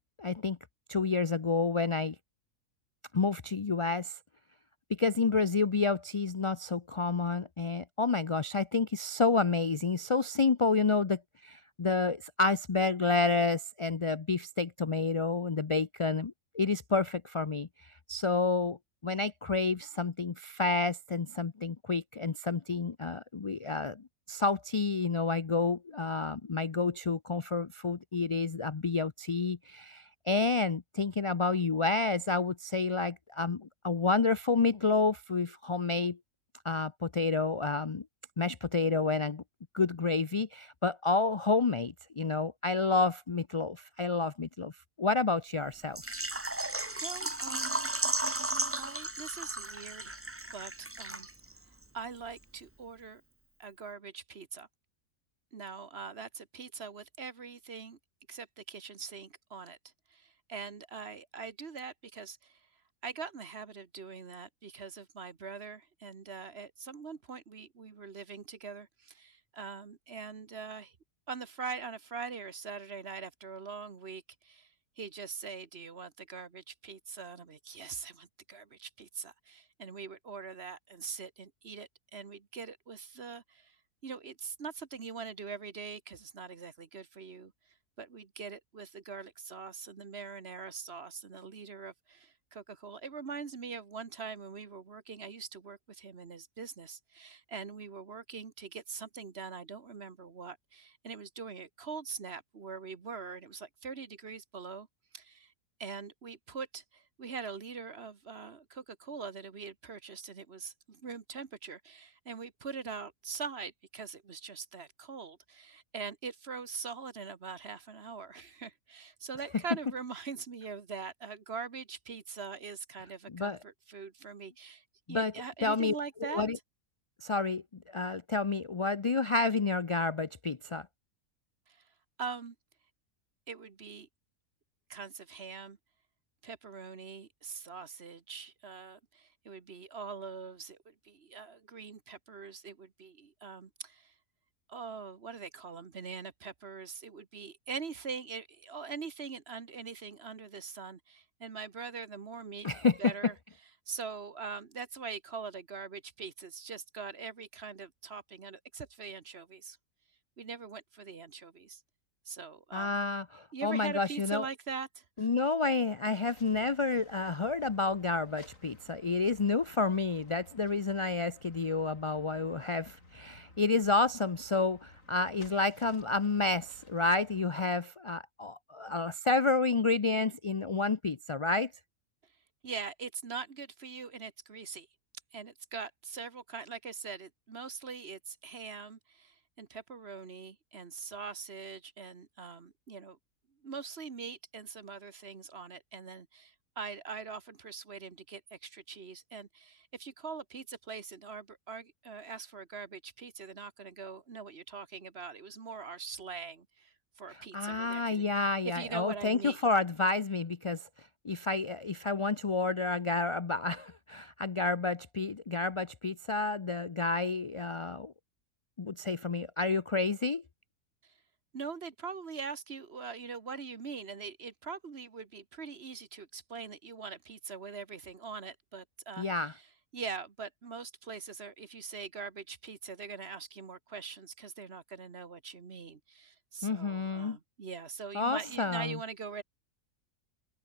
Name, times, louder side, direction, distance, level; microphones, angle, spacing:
voice 1, 0.2-0.6 0.9-2.2 3.1-4.2 4.9-18.8 19.0-36.2 36.6-38.1 38.4-39.4 39.7-44.7 45.0-46.0 123.3-123.6 125.1-125.3 125.6-125.9 126.2-126.6 127.2-130.9 152.6-153.1 162.7-164.4 165.2-181.7 207.5-210.8 211.2-218.1 218.8-220.4 229.2-229.5 236.6-237.4 238.1-239.0, left 4 dB, 45° left, 0.4 m, -30 dB
Water / Liquid, 46.0-51.6 51.8-51.9 52.4-52.5, right 2 dB, 10° right, 0.8 m, -34 dB
voice 2, 46.6-47.8 48.8-50.2 50.5-51.3 51.7-53.2 53.6-54.7 55.5-58.0 58.3-59.8 60.1-62.6 63.0-71.0 71.3-83.8 84.0-87.5 88.0-104.9 105.1-105.5 105.8-126.5 131.7-131.9 132.2-132.5 133.5-134.1 134.9-135.8 136.4-144.1 144.7-152.7 153.0-153.3 153.9-159.8 160.4-161.8 162.2-162.9 163.5-165.3 182.6-184.9 185.3-193.2 193.6-209.7 221.0-221.1 221.5-229.7 229.9-239.4, right 5 dB, 50° right, 1.5 m, -43 dB
sound 1, 166.3-177.5, left 2 dB, 65° left, 5.2 m, -58 dB
omnidirectional pair, 1.5 m